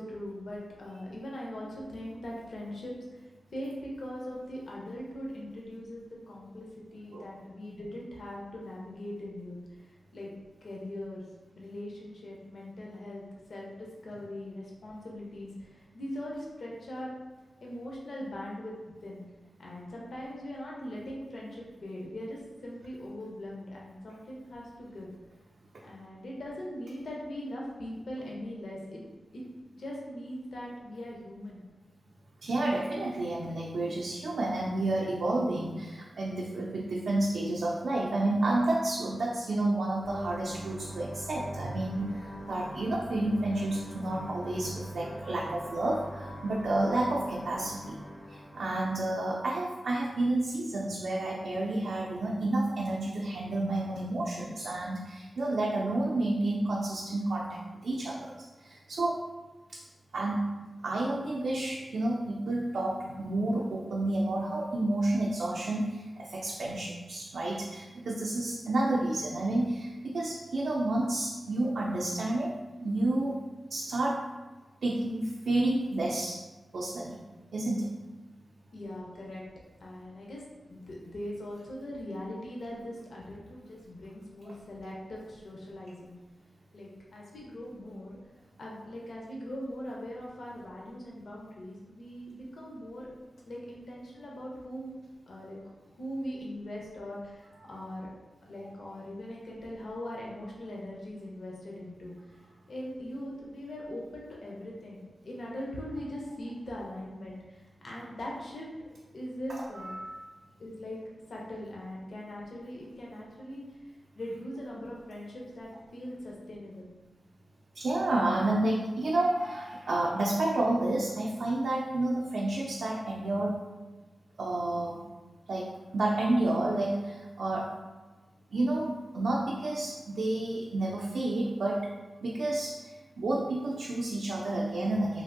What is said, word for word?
True, but uh, even I also think that friendships fade because of the adulthood introduces the complexity that we didn't have to navigate in youth, like careers, relationship, mental health, self-discovery, responsibilities. These all stretch our emotional bandwidth thin, and sometimes we are not letting friendship fade. We are just simply overwhelmed, and something has to give. And it doesn't mean that we love people any less. It it just means that we are human. Yeah, definitely. I mean, like we're just human and we are evolving in different with different stages of life. I mean, and that's that's you know one of the hardest truths to accept. I mean, that you know, fading friendships do not always reflect lack of love, but uh, lack of capacity. And uh, I have I have been in seasons where I barely had you know enough energy to handle my own emotions and you know let alone maintain consistent contact with each other. So and I only wish, you know, people talked more openly about how emotional exhaustion affects friendships, right? Because this is another reason. I mean, because, you know, once you understand it, you start taking fading less personally, isn't it? Yeah, correct. And I guess th- there's also the reality that this adulthood just brings more selective socializing. Like as we grow more, uh, like as we grow more aware of our values and boundaries, we become more like intentional about whom, uh, like who we invest or, or like, or even I can tell how our emotional energy is invested into. In youth, we were open to everything. In adulthood, we just seek the alignment, and that shift is this uh, is like subtle and can actually it can actually reduce the number of friendships that feel sustainable. Yeah, I mean, like, you know, uh, despite all this, I find that, you know, the friendships that endure, uh, like, that endure, like, uh, you know, not because they never fade, but because both people choose each other again and again.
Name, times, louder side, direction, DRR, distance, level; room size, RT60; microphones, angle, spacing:
voice 1, 0.0-10.3 10.6-11.2 11.6-13.2 13.5-17.1 17.6-18.7 19.0-19.2 19.6-25.1 25.8-29.0 29.3-29.4 29.7-31.6 78.7-79.4 79.8-80.4 80.7-86.2 86.7-88.2 88.6-93.1 93.5-95.0 95.3-95.6 96.0-98.1 98.5-102.1 102.7-108.7 109.1-110.0 110.6-111.0 111.3-116.9, left 1 dB, 70° left, -3 dB, 0.6 m, -41 dB
voice 2, 32.4-48.0 48.3-58.3 58.6-59.2 59.7-59.8 60.1-60.4 60.8-72.5 72.8-73.4 73.7-74.2 74.8-76.4 76.7-77.2 77.5-77.9 109.7-110.2 117.7-123.6 124.4-125.0 125.5-127.7 128.5-131.9 132.2-135.2, right 2 dB, 80° right, -4 dB, 0.3 m, -30 dB
sound 1, 40.0-49.0, equal, 10° left, 0.4 m, -43 dB
3.2 x 2.5 x 2.5 m, 1.2 s
wide cardioid pair, 125°, 0 cm